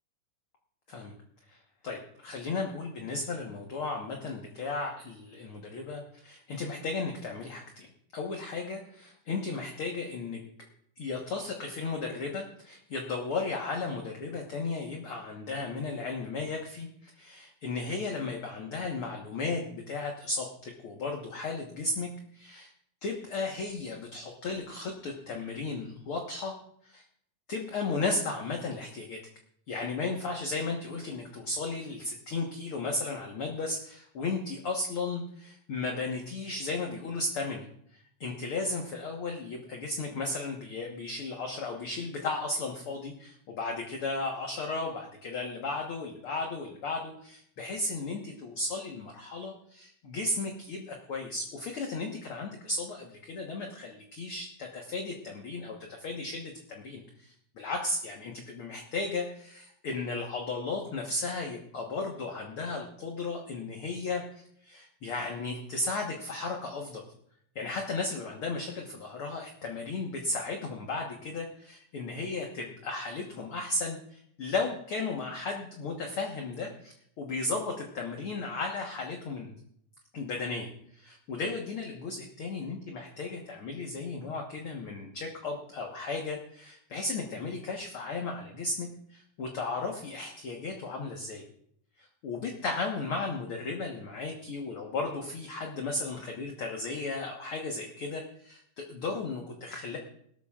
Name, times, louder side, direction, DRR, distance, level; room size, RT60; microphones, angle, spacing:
voice 1, 1.5-7.9 8.1-10.4 11.0-22.7 23.0-26.5 26.8-27.0 27.5-29.2 29.7-37.7 37.9-64.2 64.6-67.0 67.5-79.5 80.1-80.7 81.0-91.4 92.0-100.0, left 3 dB, 55° left, 1 dB, 1.8 m, -35 dB
20.0 x 13.5 x 2.4 m, 0.68 s
omnidirectional pair, 3.7 m